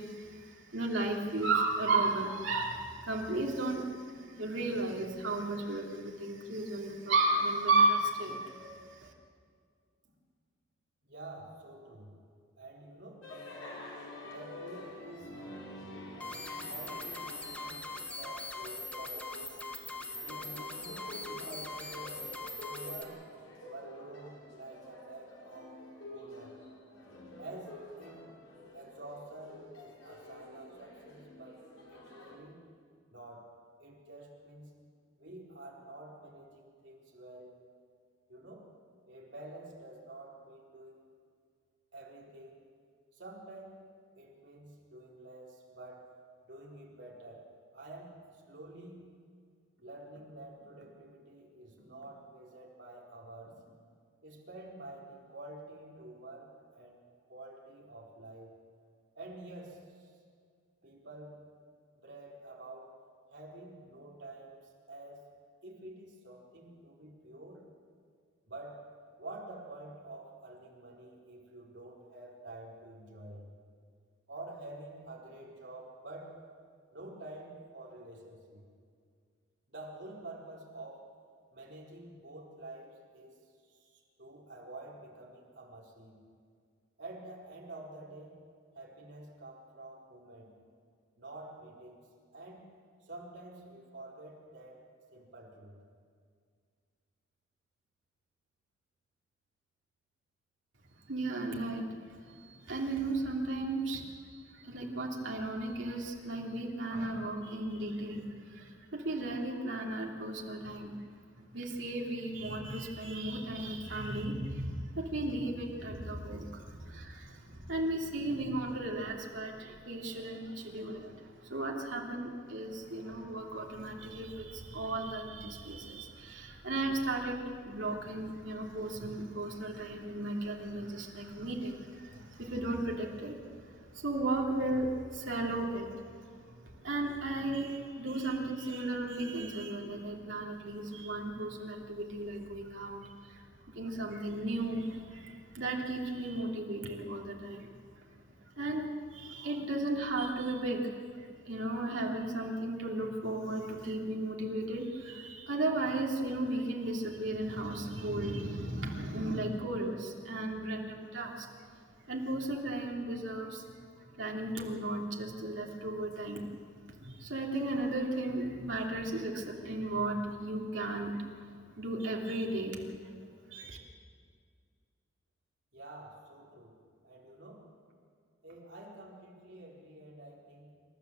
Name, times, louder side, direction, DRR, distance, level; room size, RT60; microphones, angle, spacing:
voice 1, 0.0-9.1 101.1-104.0 104.3-111.0 111.5-148.2 148.5-161.5 162.1-163.6 164.0-166.5 166.9-171.2 171.8-172.8 173.5-173.8, right 2 dB, 75° right, 0 dB, 3.0 m, -35 dB
voice 2, 11.0-12.1 12.6-13.3 14.3-15.4 15.8-16.2 16.7-19.4 20.1-23.3 23.7-25.9 26.1-26.6 27.4-28.3 28.7-32.6 33.1-34.7 35.2-37.6 38.3-38.7 39.1-41.1 41.9-42.7 43.1-43.9 44.1-46.2 46.4-47.5 47.7-49.1 49.8-53.6 54.2-58.6 59.1-60.1 60.8-61.4 62.0-63.0 63.3-65.3 65.6-67.7 68.5-68.9 69.2-73.5 74.3-76.4 76.9-78.6 79.7-81.1 81.5-83.4 83.7-86.2 87.0-88.4 88.7-90.6 91.2-92.7 93.0-95.8 175.7-177.7 178.4-180.7, right 2 dB, 60° right, -2 dB, 4.2 m, -49 dB
sound 1, 13.2-32.3, left 1 dB, 80° left, 5.0 m, -48 dB
sound 2, 16.2-23.0, left 2 dB, 5° left, 1.3 m, -41 dB
27.0 x 13.0 x 7.8 m, 2.1 s
head